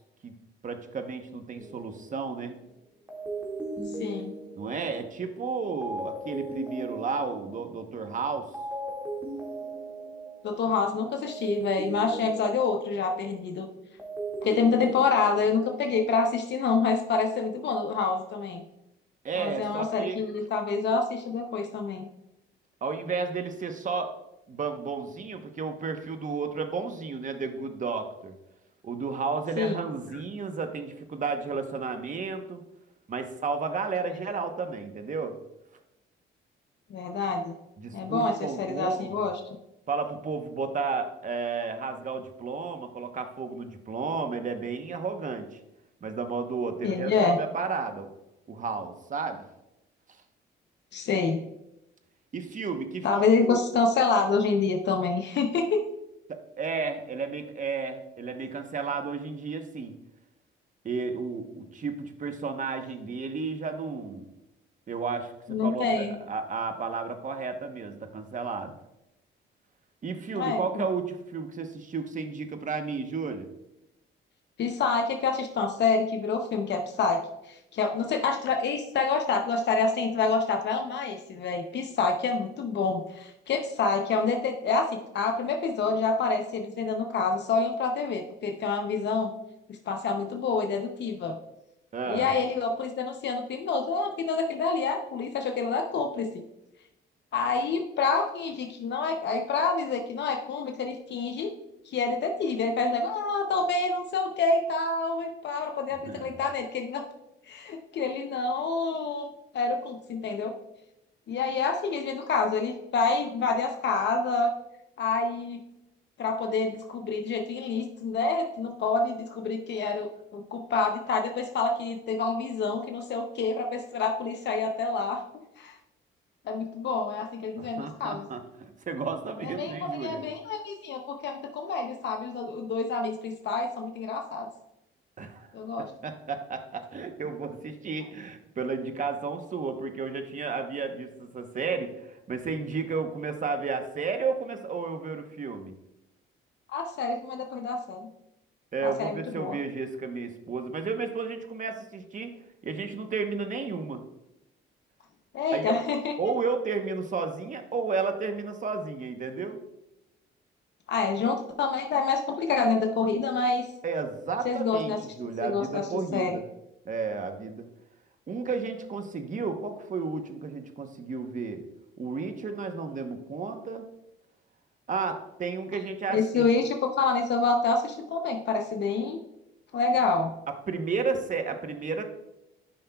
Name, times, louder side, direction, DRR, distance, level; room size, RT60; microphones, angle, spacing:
voice 1, 0.6-2.5 4.6-8.5 19.2-20.2 22.8-24.1 24.5-28.3 28.8-32.6 33.1-35.3 37.8-39.3 39.9-45.6 46.0-48.1 48.5-49.4 52.3-53.6 56.3-59.9 60.8-64.3 64.9-68.7 70.0-73.5 91.9-92.3 106.0-106.3 127.6-130.2 135.2-135.5 135.8-145.7 148.7-152.3 152.6-154.0 155.5-155.7 156.2-159.6 163.8-166.4 166.8-167.6 168.3-171.6 172.0-173.8 174.9-176.5 180.7-182.0, right 4 dB, 40° right, 7 dB, 0.9 m, -32 dB
sound 1, 1.6-2.6 3.1-8.2 8.5-13.5 13.8-16.0, right 2 dB, 10° right, 1.9 m, -38 dB
voice 2, 4.0-4.3 10.4-13.7 14.4-18.6 19.4-22.0 29.6-29.8 34.1-34.2 36.9-37.5 37.9-39.3 46.8-47.4 50.9-51.4 53.0-55.8 65.5-66.2 70.3-70.9 74.6-77.2 77.5-89.3 89.7-91.4 92.0-96.4 97.3-101.5 101.9-107.0 107.5-109.3 109.5-110.5 111.3-114.5 115.0-115.6 116.2-125.2 125.6-125.7 126.5-128.3 129.4-134.5 135.5-135.9 146.7-148.0 148.8-149.6 155.3-156.1 160.9-163.7 164.4-165.0 165.4-166.4 176.1-179.2 179.7-180.3, left 4 dB, 60° left, 4 dB, 0.7 m, -27 dB
11.5 x 5.4 x 2.3 m, 0.89 s
cardioid pair, 90°, 20 cm